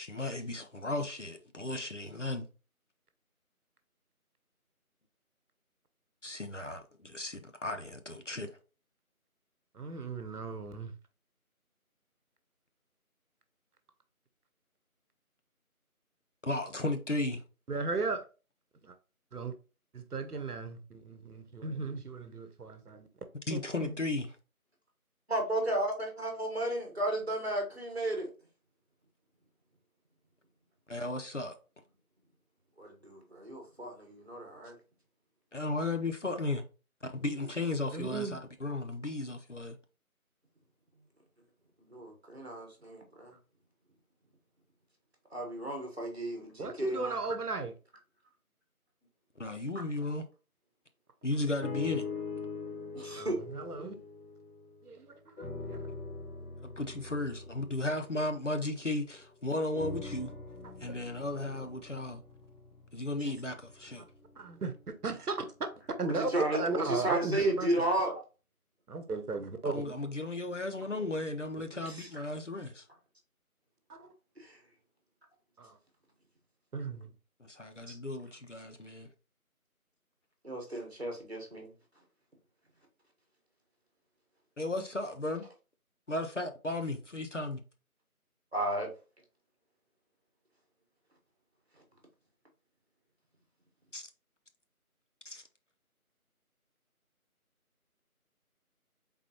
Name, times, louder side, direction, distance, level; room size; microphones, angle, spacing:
voice 1, 0.0-2.5 6.2-8.5 16.4-17.4 23.5-24.3 30.9-31.5 35.5-36.6 37.0-39.8 49.4-50.3 51.2-52.1 56.8-60.3 60.8-62.2 62.9-64.0 69.6-72.8 77.4-79.1 84.6-85.4 86.1-87.6 93.9-94.1 95.2-95.4, left 2 dB, 55° left, 0.6 m, -35 dB
voice 2, 9.7-10.9 17.7-18.2 18.8-18.9 19.3-19.5 19.9-23.1 23.5-23.9 37.9-38.4 46.6-47.7 53.1-54.0 54.8-55.8 60.6-61.0 64.0-64.1 64.4-65.5 66.0-67.7 68.9-69.9 73.9-74.1 75.6-75.8 76.7-77.1, right 3 dB, 85° right, 0.9 m, -36 dB
voice 3, 25.3-28.3 32.8-34.8 37.3-37.8 41.8-43.4 45.3-47.2 52.9-53.4 63.2-63.3 66.0-68.2 71.7-72.2 74.4-74.6 77.9-78.0 80.4-81.7 88.5-88.9, right 1 dB, 45° right, 1.3 m, -34 dB
sound 1, 51.6-55.0 55.4-59.1 59.7-64.0 64.6-64.7, left 4 dB, 80° left, 0.9 m, -43 dB
3.9 x 3.7 x 2.8 m
figure-of-eight pair, 180°, 44 cm